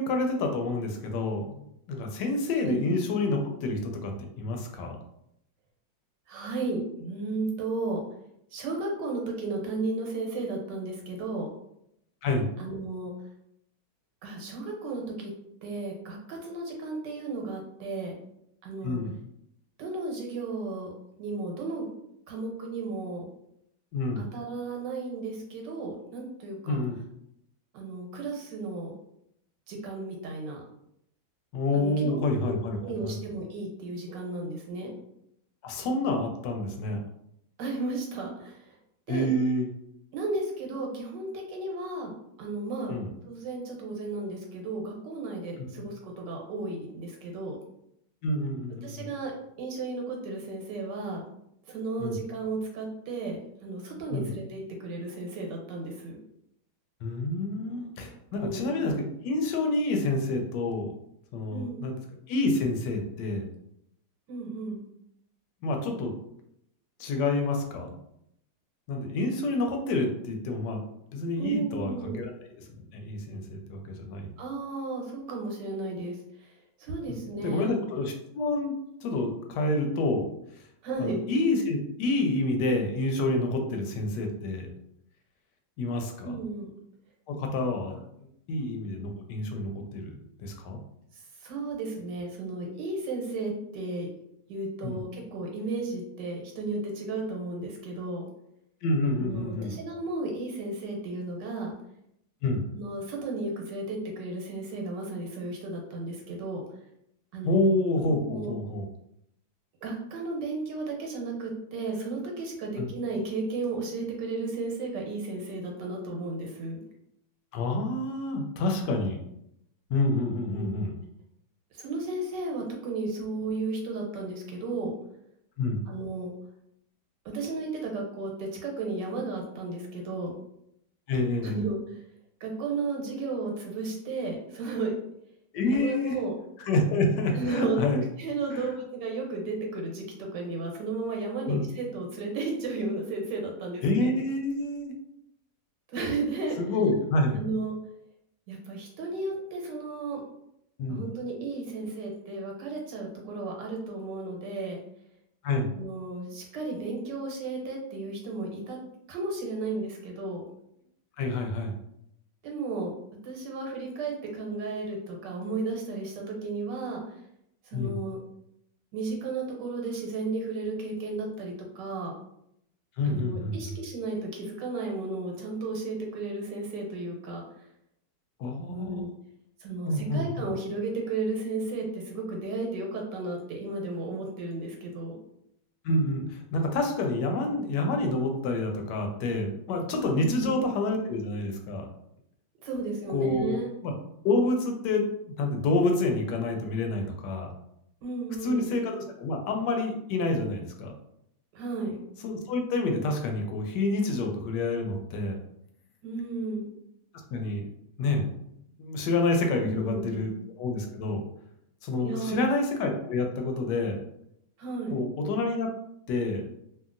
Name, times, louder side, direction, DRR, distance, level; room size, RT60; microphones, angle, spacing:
voice 1, 0.0-5.0 12.2-12.5 18.8-19.1 23.9-24.3 26.7-27.0 31.5-32.8 33.0-33.2 35.6-37.0 39.1-39.7 42.9-43.1 45.6-45.8 48.2-49.1 52.0-52.2 54.1-54.3 57.0-60.9 61.3-61.9 62.3-63.4 65.6-66.1 67.0-68.0 68.9-70.8 71.1-72.3 72.9-74.3 77.1-77.2 77.4-78.7 79.0-80.2 81.0-84.7 85.8-86.4 87.3-87.9 88.5-90.8 94.8-95.0 98.8-99.8 102.4-102.6 107.4-108.9 112.8-112.9 117.5-119.2 119.9-120.9 125.6-125.8 131.1-131.6 135.5-136.2 136.6-138.0 138.5-138.7 141.5-141.6 143.8-144.9 146.6-147.4 150.8-151.0 155.4-155.7 161.2-161.7 167.7-167.9 173.0-173.5 178.4-179.0 179.8-180.5 185.8-191.9 193.1-193.9 194.2-195.1 195.4-197.5 198.4-200.9 202.2-205.4 207.3-207.7 208.0-208.3 208.8-210.3 210.6-211.2 211.8-214.0 214.9-215.7 216.1-216.4, left 2 dB, 80° left, 3 dB, 1.2 m, -28 dB
voice 2, 6.3-8.0 8.5-11.5 12.6-13.1 14.2-15.3 15.6-18.1 18.6-19.0 19.8-20.9 21.2-21.9 22.3-23.3 24.2-26.8 27.7-28.9 29.7-30.6 31.7-32.5 32.8-34.9 37.6-38.6 39.1-39.3 40.1-42.1 42.4-43.0 43.3-47.6 48.8-49.3 49.6-51.2 51.7-56.2 58.3-58.7 61.5-61.9 64.3-64.8 71.4-72.2 74.4-76.5 76.8-77.7 80.8-81.2 86.2-86.7 91.4-94.1 94.5-98.2 99.2-101.7 102.7-106.6 107.3-107.6 108.1-108.5 109.8-116.8 120.4-120.9 121.7-124.9 125.9-126.3 127.2-130.3 131.4-131.8 132.4-134.9 135.6-136.3 137.3-137.8 138.2-144.1 145.9-146.8 147.4-147.7 148.5-150.2 150.9-154.8 155.7-158.8 159.1-160.4 162.4-162.9 163.2-167.0 167.7-168.2 168.9-172.1 173.0-177.4 178.7-179.1 179.6-185.2 190.2-190.6 192.6-193.7 198.0-198.7 201.5-202.0 206.0-206.7 209.6-210.3 212.0-212.4 214.6-215.0, right 3 dB, 85° right, 0 dB, 1.4 m, -34 dB
2.8 x 2.7 x 2.4 m, 0.76 s
omnidirectional pair, 1.9 m